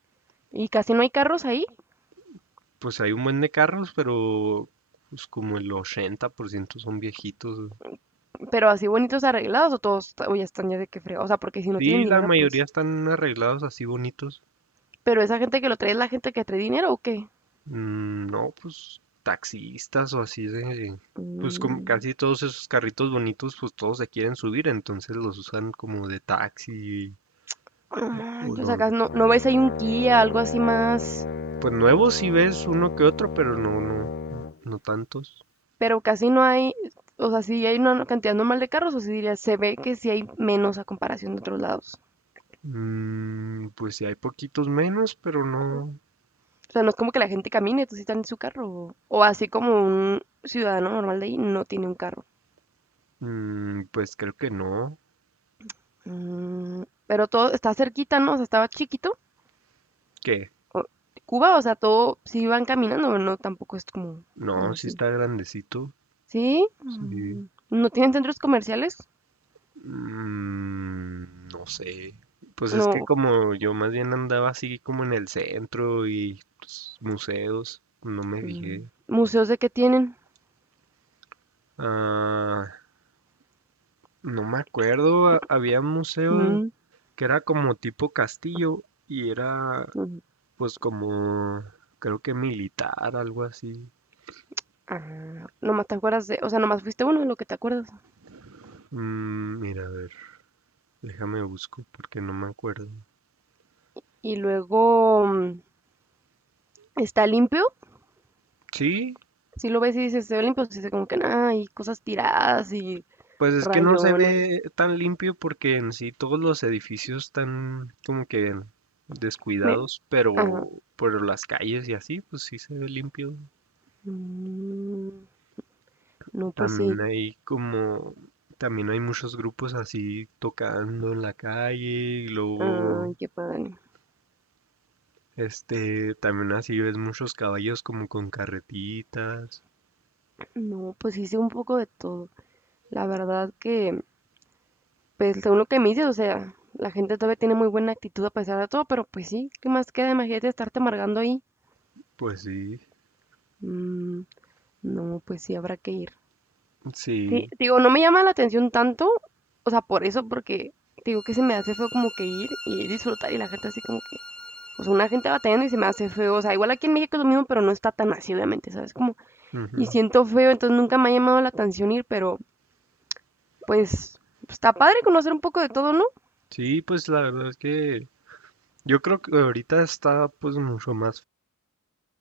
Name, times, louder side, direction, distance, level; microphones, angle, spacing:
voice 1, 0.5-1.7 7.8-8.0 8.4-12.6 15.1-17.3 21.2-22.0 27.9-31.2 35.8-36.9 37.2-42.0 45.7-45.8 46.7-52.1 55.6-55.7 56.1-59.1 60.7-60.9 61.3-64.2 64.6-65.0 66.3-68.9 72.7-73.1 78.4-78.8 79.1-80.1 86.3-86.7 88.5-88.6 89.9-90.2 94.9-97.4 97.6-97.9 104.2-105.6 107.0-107.7 109.6-113.0 113.6-114.4 119.6-119.9 120.3-120.6 124.0-125.2 126.3-127.0 132.6-133.7 140.6-142.3 142.9-144.0 145.2-146.5 146.8-151.4 153.6-154.2 154.8-156.1 157.3-159.2 159.7-160.7 161.1-164.0 164.8-169.1 169.8-172.4 173.7-174.1 174.5-176.1, right 2 dB, 10° right, 0.4 m, -23 dB
voice 2, 2.8-4.7 5.1-7.7 11.8-14.4 17.7-19.0 19.3-21.0 21.4-27.1 28.1-28.8 31.6-35.3 42.6-46.0 53.2-55.0 60.2-60.5 64.4-65.9 67.0-67.4 69.8-72.1 72.4-76.4 76.7-77.8 78.0-78.9 81.8-82.8 84.2-86.6 87.2-88.8 89.1-89.9 90.6-91.7 92.0-93.9 94.3-94.4 98.2-100.3 101.0-101.7 102.1-103.0 108.7-109.2 113.4-118.7 119.1-123.5 126.6-128.3 128.6-133.1 135.4-139.5 152.2-152.8 156.8-157.5 169.5-169.9 176.6-178.4 178.8-181.2, right 4 dB, 70° right, 1.0 m, -26 dB
Brass instrument, 29.0-34.5, left 5 dB, 50° left, 0.5 m, -31 dB
sound 1, 161.1-166.9, left 1 dB, 5° left, 3.1 m, -41 dB
head